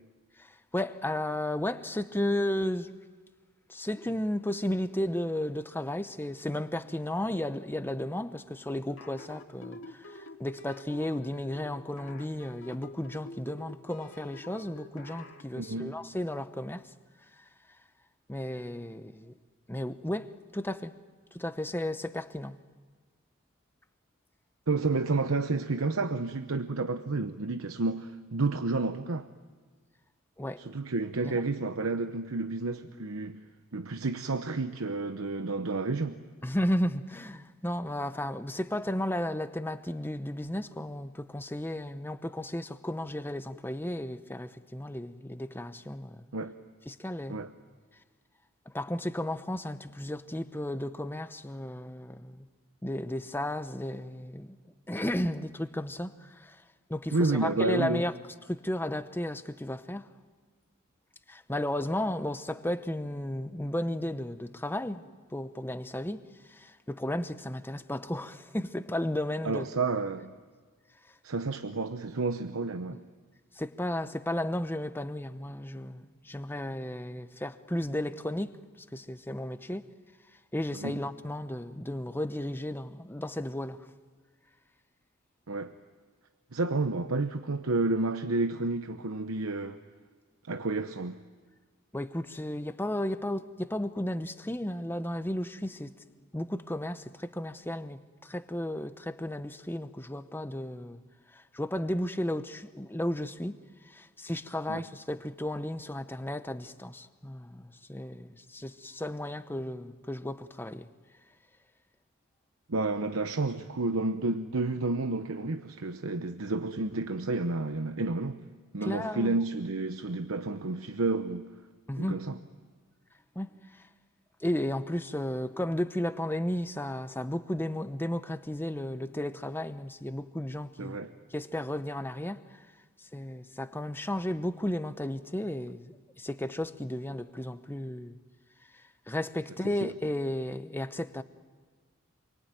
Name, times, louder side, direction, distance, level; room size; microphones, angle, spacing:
voice 1, 0.4-2.9 3.7-16.9 17.4-17.5 18.3-19.3 19.7-21.0 21.3-22.5 30.4-30.6 31.2-31.4 36.4-46.3 46.9-47.4 48.7-52.5 52.8-54.6 54.9-56.6 56.9-58.1 58.5-60.1 61.3-65.0 65.3-66.2 66.5-69.7 72.9-73.0 73.5-78.6 78.9-79.9 80.5-83.9 91.9-95.9 96.3-101.0 101.3-103.6 103.8-110.9 118.8-119.4 121.9-122.2 123.4-123.9 124.4-131.0 131.3-132.7 133.0-138.2 138.7-141.2, left 1 dB, 10° left, 0.9 m, -34 dB
sound 1, 8.9-15.4, left 1 dB, 70° left, 2.4 m, -47 dB
voice 2, 15.6-16.0 24.7-29.3 30.6-33.4 33.7-36.2 46.3-46.6 47.3-47.5 57.1-58.0 69.4-70.3 71.2-73.0 80.7-81.0 85.5-85.7 86.5-89.8 90.5-91.2 104.7-104.8 112.7-118.4 118.7-121.4 122.0-122.4 130.8-131.1 139.8-139.9, right 3 dB, 85° right, 0.9 m, -30 dB
27.5 x 23.5 x 9.2 m
head